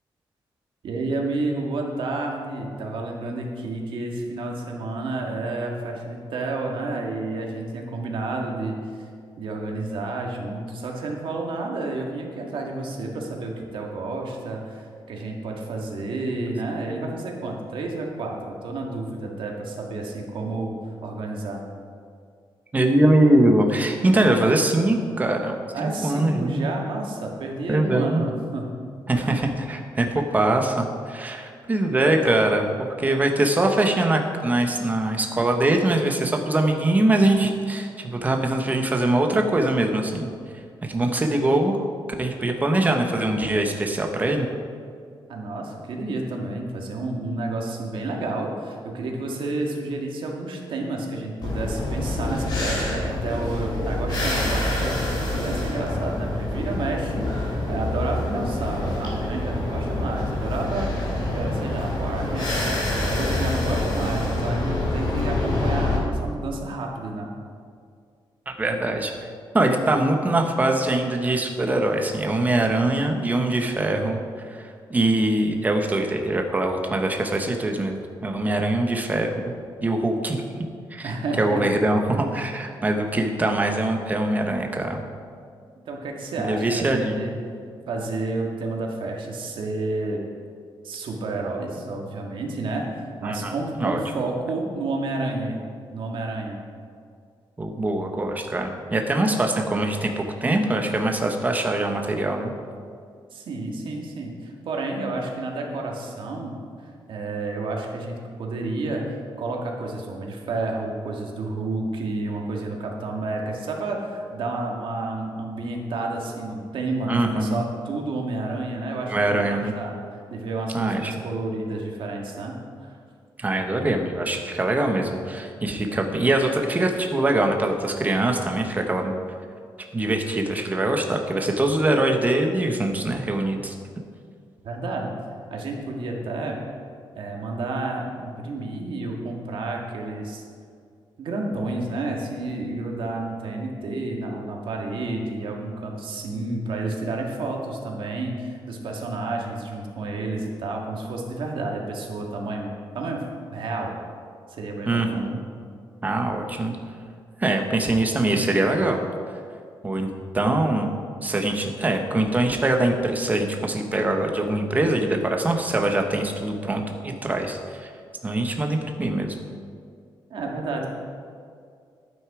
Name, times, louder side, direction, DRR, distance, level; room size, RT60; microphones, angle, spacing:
voice 1, 0.8-8.8 9.4-20.8 21.0-21.6 25.7-28.7 29.1-29.4 45.3-67.3 81.0-81.7 85.9-87.3 87.9-90.2 90.8-92.9 93.2-95.6 95.9-96.6 103.3-123.0 134.6-135.1 135.5-136.6 137.1-140.4 141.2-153.9 154.5-155.0 170.3-170.9, right 2 dB, 70° right, 1 dB, 1.8 m, -30 dB
voice 2, 22.7-26.7 27.7-28.2 29.1-40.3 40.8-41.8 42.2-44.5 68.5-69.1 69.5-74.2 74.5-74.6 74.9-78.0 78.2-79.5 79.8-80.4 80.9-81.1 81.4-85.0 86.4-87.2 93.2-93.5 93.8-94.0 97.6-102.5 117.1-117.6 119.1-119.7 120.7-121.1 123.4-129.1 129.9-133.7 154.9-155.4 156.0-156.8 157.4-159.0 159.8-160.1 160.3-160.9 161.2-167.9 168.2-169.4, right 1 dB, 20° right, 3 dB, 1.0 m, -23 dB
sound 1, 51.4-66.0, left 1 dB, 55° left, 3.2 m, -26 dB
11.5 x 9.3 x 4.8 m, 2.2 s
wide cardioid pair, 175°, 9 cm